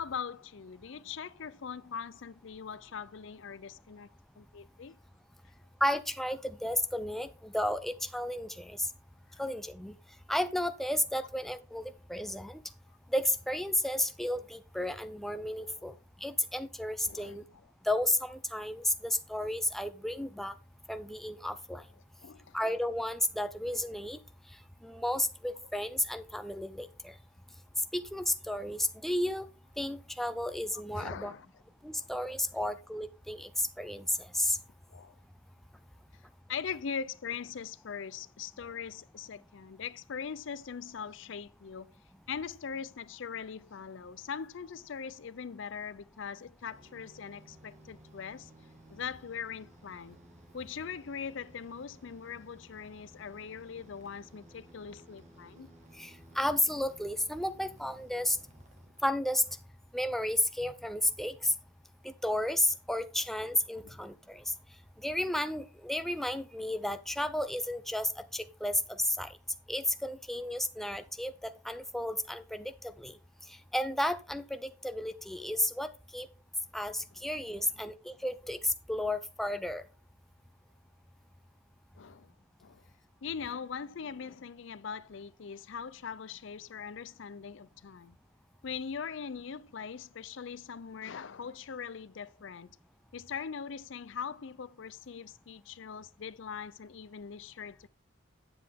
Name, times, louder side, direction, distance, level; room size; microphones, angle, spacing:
voice 1, 0.0-4.1 4.4-5.0 15.6-16.0 17.1-17.4 22.2-22.6 30.9-31.5 31.9-32.1 32.6-32.7 34.9-35.2 36.5-41.9 42.3-48.5 48.9-50.2 50.5-55.7 63.8-63.9 82.0-82.3 82.6-82.8 83.2-88.2 88.6-92.8 93.1-97.9, left 6 dB, 65° left, 0.5 m, -41 dB
voice 2, 5.8-8.9 9.4-9.9 10.3-11.8 12.1-12.6 13.1-15.9 16.2-17.4 17.8-20.5 20.9-21.8 22.5-24.2 24.8-27.1 27.9-29.5 29.8-31.3 31.8-34.6 56.0-58.4 59.0-59.4 59.9-61.5 62.2-64.4 65.0-69.3 69.7-71.3 71.6-72.7 73.0-73.1 73.7-75.9 76.1-76.3 76.7-79.8, left 1 dB, ahead, 0.5 m, -32 dB
sound 1, 46.6-59.4, right 1 dB, 35° right, 1.6 m, -57 dB
9.7 x 7.8 x 3.5 m
head